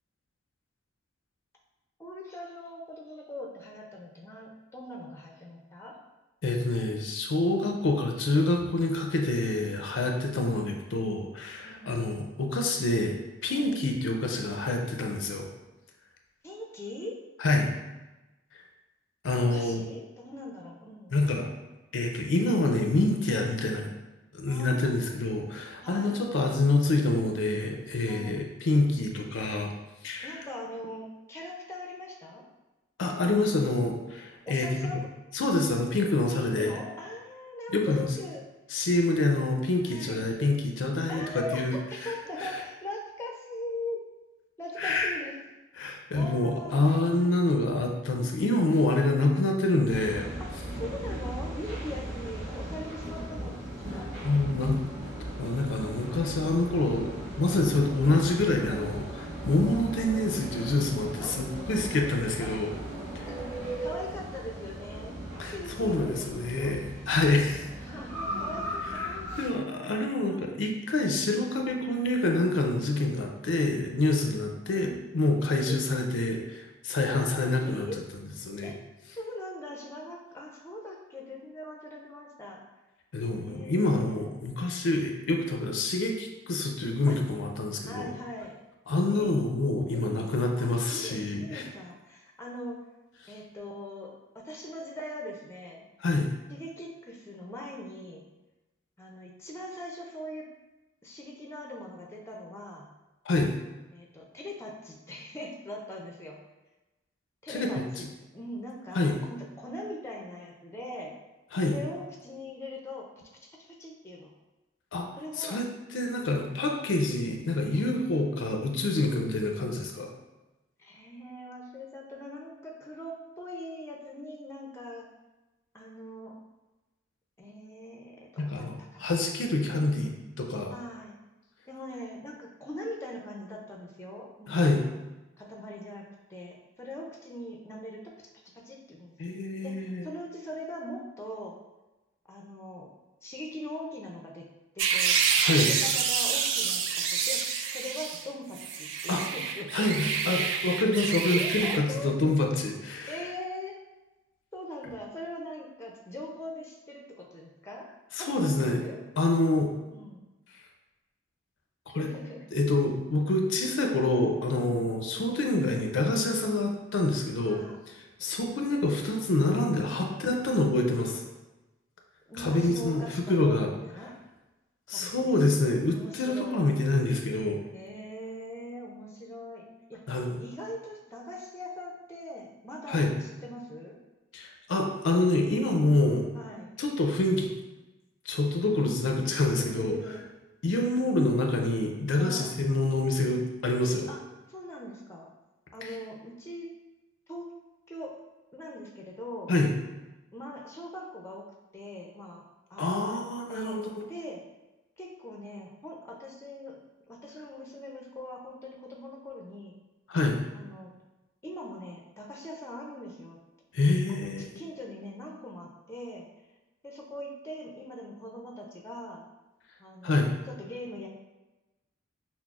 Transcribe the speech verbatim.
オールちゃんの子供の頃って流行ったのってなん、どんなのが流行ってました？えっとね、小学校から中学校にかけて流行ってたものでいくと、うん。あの、お菓子でピンキーっていうお菓子が流行ってたんですよ。天気はい。あお菓の、子どうなんだろう。うん。なんか、えっと、今はね、ミンティアみたいな、になってるんですけど、あれのちょっと味のついたもので、はい。えー、ピンキーとか、なんかあの、キャラクターありました？あ、ありました。あの、えっと、お猿さん？そうです。あの、ピンクのお猿で、ピンクの、ああー、なんとよくあの、なく。シーエム であの、ピンキーちょうだい、はい。ピンキーちょうだあいとかっていう、あ、あったあった。懐かしい。懐かしいです。いや、もう、ああんなのがあったんですけど、今もうあれがなくなってるんで、あ、そうなの？ミンティアに押されてしまったの？あのなんなんかあの、昔あの頃、まさにそれと同じぐらいにあの、桃の天然水っていうジュースもあってすっごい好きだったんですけど、へえ、可愛かったですよね。ピンクそうなんですよの。ね。はい。あれ可愛かったな。でも、あれもなんか、一回白壁混入かなんかの事件があって、ニュースになって、もう回収されて、再販されなくなっちゃったんですよね。え、そうなんだ。知らなか、あ、そうだっけ。全然忘れてました。えでも、今、あの、え昔よく食べたシゲキックスっていうグミとかもあったんですけはいど、はい。あんなのももう今なくなってあ、ますそうで、そし、うですか。あの、えっと、私の時代はですね、はい、シゲキックスの前に、あの、一番最初そういう刺激のあるものが出たのは、はい、えっと、テレパッチってやつだったんですよ。テテレパッチ。レパッチ。うん、なんか、はい、こん粉みたいなやつで、はい。それを口に入れると、パチパチパチパチっていうの。あ、これも、それってなんかパッケージ、なんか ユーフォー か宇宙人かみたいな感じですか？へえ、忘れちゃったな。なんか黒っぽいやつになんか、あの、えー、どうなんかあの、だったか弾けるキャンディーとか、な。はい。でもね、なんか粉みたいな感じだったんですよ。なんはい。か、塊じゃなくて、それを口に舐めるとパチパチパチって言うんですえよ。で、そのうちそれがもっと、あの、刺激の大きなのがで出て、はい。入れ方が大きなやつが出て、それはドンパッチってあ、いう。はい。あ、わかります、わかります。テレパッチとドンパッチ。ええ、そうなんだ。それはなんか情報で知ってるってことですか？食べそうですね。たことある？あの、うん。これ、えっと、僕、小さい頃、あの、商店街に駄菓子屋さんがあったんですけど、あ、そこになんかふたつ並んで貼ってあったのを覚えてます。壁にその昔のお菓子袋が。箱みたいな感じで。そうですね。売っ面てるところは白い。見てないんですけど、へえ、面白い。いや、あの、意外と駄菓子屋さんってまだはい。あるの知ってます？あ、あのね、今も、はい。ちょっと雰囲気、ちょっとどころじゃなく違うんですけど、ええ、イオンモールの中に駄菓子はい。専門のお店がありますよ。あ、そうなんですか。あの、うち、東京なんですけれど、はい。まあ、小学校が多くて、まあ、あの、ああ、なるほど。で、結構ね、ほん、私の、私の娘、息子は本当に子供の頃に、はい。あの、今もね、駄菓子屋さんあるんですよ。えあの、ちえ、近所にね、何個もあって、で、そこ行って、今でも子供たちが、あはい。の、ちょっとゲームや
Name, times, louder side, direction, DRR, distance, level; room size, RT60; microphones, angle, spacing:
voice 1, 2.0-6.0 9.9-10.2 11.6-12.0 13.5-13.8 16.4-17.2 19.5-21.1 24.5-25.1 25.8-26.2 28.0-28.4 30.2-32.5 33.2-33.7 34.4-35.1 36.3-38.4 39.8-40.3 41.1-44.0 44.6-45.4 46.1-47.4 48.2-48.5 50.4-54.7 55.0-55.1 57.5-57.9 61.2-62.6 63.2-63.4 63.8-66.8 67.8-69.6 70.3-70.6 74.7-75.0 75.5-75.8 77.3-78.0 78.6-78.8 79.2-82.6 83.3-84.3 87.0-87.2 87.9-88.5 89.1-89.3 89.9-92.8 93.3-95.8 96.5-98.3 99.0-100.5 101.0-102.9 103.9-106.4 107.4-108.0 108.3-111.1 111.6-113.1 113.6-114.3 115.1-115.6 117.7-118.0 120.8-125.1 125.7-126.3 127.4-128.6 128.9-130.1 130.7-131.2 131.7-134.9 135.4-136.0 136.3-138.0 138.5-139.1 139.6-141.6 142.3-142.9 143.2-144.5 144.7-145.3 145.7-149.8 151.3-152.1 153.1-153.8 154.5-157.9 158.2-159.0 159.9-160.2 162.0-162.5 164.5-164.8 167.4-167.9 170.0-170.1 172.3-174.1 174.9-175.4 175.9-176.7 177.7-184.0 186.3-186.7 189.6-190.3 192.2-192.6 194.1-194.2 194.5-195.3 195.7-196.7 197.3-197.5 197.9-198.1 198.5-199.5 200.3-201.4 201.7-202.4 202.7-203.8 204.1-204.4 205.0-206.8 207.1-209.7 210.5-210.9 211.4-213.4 214.1-216.3 216.8-219.2 219.8-221.1, left 1 dB, 15° left, -1 dB, 0.5 m, -41 dB
voice 2, 6.4-13.2 13.4-15.5 17.4-17.7 19.2-19.8 21.1-21.5 21.9-23.9 24.3-29.7 30.0-30.3 33.0-34.9 35.3-36.7 37.7-38.1 38.7-41.8 42.4-42.5 44.8-45.1 45.8-50.3 54.2-54.8 55.4-62.7 63.1-63.2 65.4-65.5 65.8-67.7 69.0-74.9 75.1-77.9 78.4-78.7 83.1-88.1 88.9-91.6 96.0-96.3 103.3-103.5 107.5-107.7 108.0-108.1 109.0-109.2 111.5-111.8 114.9-115.1 115.4-120.1 128.4-130.7 134.5-134.8 139.2-140.0 145.4-145.7 149.1-149.2 149.7-153.2 158.1-158.8 159.2-159.7 161.9-162.1 162.5-167.6 168.2-171.2 172.4-173.7 174.9-177.6 180.1-180.4 182.9-183.1 184.3-186.3 186.8-187.5 188.3-190.0 190.6-194.1 199.5-199.7 202.8-204.0 210.1-210.4 213.7-214.5 220.0-220.3, left 2 dB, 80° left, 2 dB, 0.5 m, -27 dB
sound 1, 49.9-69.5, right 1 dB, 40° right, 1.4 m, -38 dB
sound 2, 144.8-148.3 148.6-151.8, right 7 dB, 75° right, 0.3 m, -28 dB
5.8 x 2.0 x 2.4 m, 1.1 s
head